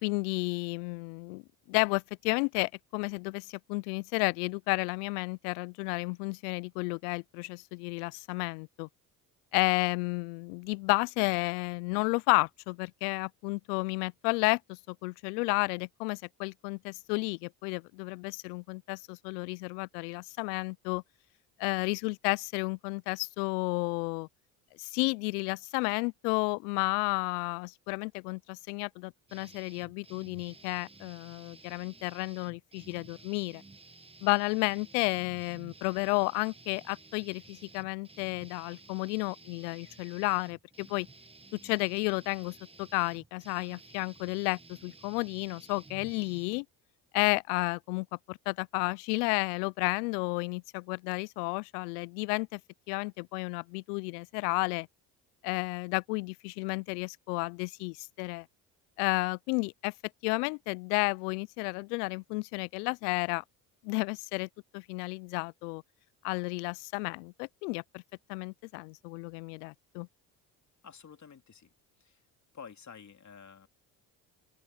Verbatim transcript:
Quindi, mhmm, devo effettivamente è come se dovessi appunto iniziare a rieducare la mia mente a ragionare in funzione di quello che è il processo di rilassamento. Ehm, di base non lo faccio perché appunto mi metto a letto, sto col cellulare ed è come se quel contesto lì, che poi dev dovrebbe essere un contesto solo riservato al rilassamento, ehm, risulta essere un contesto, eh, sì di rilassamento, ma sicuramente contrassegnato da tutta una serie di abitudini che, uhm, chiaramente rendono difficile dormire. Banalmente, ehm, proverò anche a togliere fisicamente dal comodino il il cellulare, perché poi succede che io lo tengo sotto carica, sai, a fianco del letto sul comodino, so che è lì, è a comunque a portata facile, lo prendo, inizio a guardare i social e diventa effettivamente poi un'abitudine serale, ehm, da cui difficilmente riesco a desistere. Ehm, quindi effettivamente devo iniziare a ragionare in funzione che la sera deve essere tutto finalizzato al rilassamento e quindi ha perfettamente senso quello che mi hai detto. Assolutamente sì. Poi sai, ehm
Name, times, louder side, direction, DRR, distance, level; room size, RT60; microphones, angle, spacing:
voice 1, 0.0-1.4 1.7-8.9 9.5-21.0 21.6-24.3 24.8-33.6 34.2-41.1 41.5-46.7 47.1-52.6 52.9-54.9 55.4-58.5 59.0-59.9 60.2-63.4 63.8-65.8 66.2-68.0 68.3-70.1, left 29 dB, 80° left, 0.6 m, -32 dB
sound 1, 29.3-46.5, right 3 dB, 10° right, 1.2 m, -54 dB
voice 2, 70.8-72.2 72.5-73.7, left 6 dB, 35° left, 3.1 m, -50 dB
open air
hypercardioid pair, 60°, 46 cm